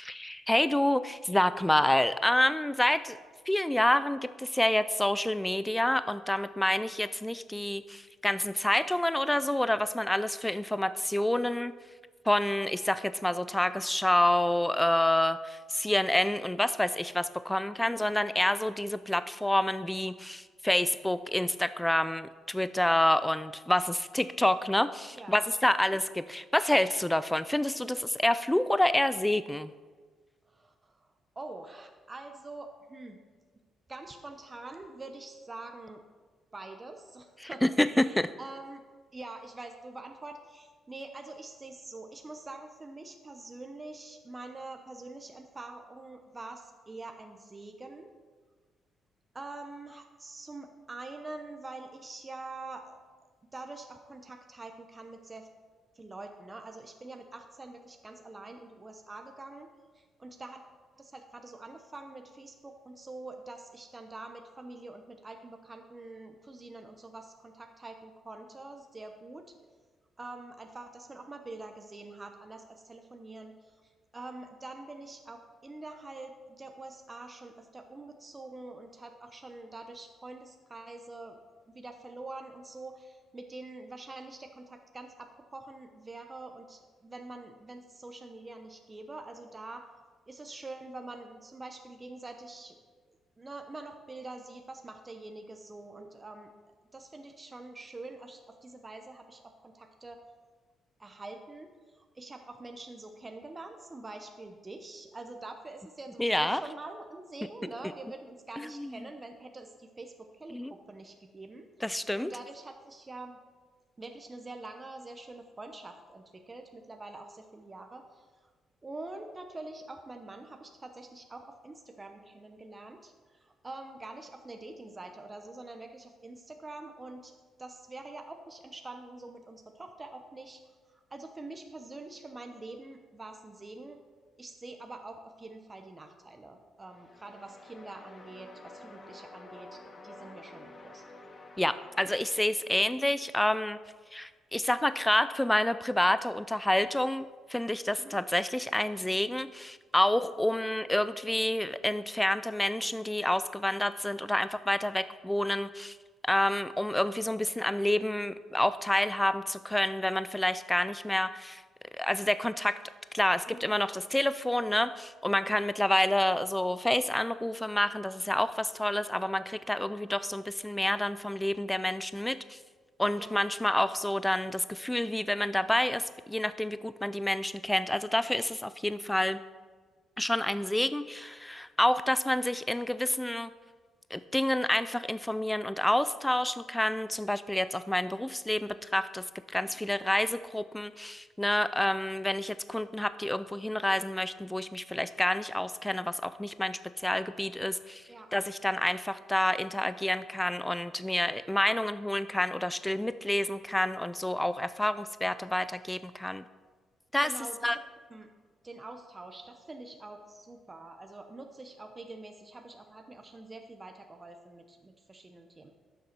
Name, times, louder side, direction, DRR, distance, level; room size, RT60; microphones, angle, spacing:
voice 1, 0.0-3.2 3.5-11.7 12.3-29.7 37.4-38.3 106.2-106.6 108.6-108.9 110.5-110.7 111.8-112.3 141.6-143.8 144.1-156.0 156.2-161.6 161.9-162.8 163.1-172.6 173.0-179.4 180.2-183.5 184.1-198.0 198.3-206.4 207.1-207.3 207.6-207.8, left 1 dB, 5° left, 13 dB, 0.3 m, -28 dB
voice 2, 25.2-25.5 25.9-26.0 30.5-33.2 33.9-36.0 36.5-38.8 39.1-48.1 49.3-53.0 53.5-55.5 55.9-59.7 59.9-60.7 60.9-69.5 70.2-81.4 81.7-89.9 90.3-92.8 93.1-96.5 96.9-100.2 101.0-113.4 114.0-118.5 118.8-130.6 130.9-134.0 134.4-141.0 148.0-148.2 163.5-163.7 173.2-173.3 198.1-198.3 207.2-207.8 208.1-208.3 208.6-215.7, right 2 dB, 25° right, 5 dB, 0.8 m, -45 dB
sound 1, 136.8-143.8, left 2 dB, 30° left, 0.9 m, -51 dB
11.5 x 6.7 x 4.5 m, 1.5 s
cardioid pair, 100°, 0 cm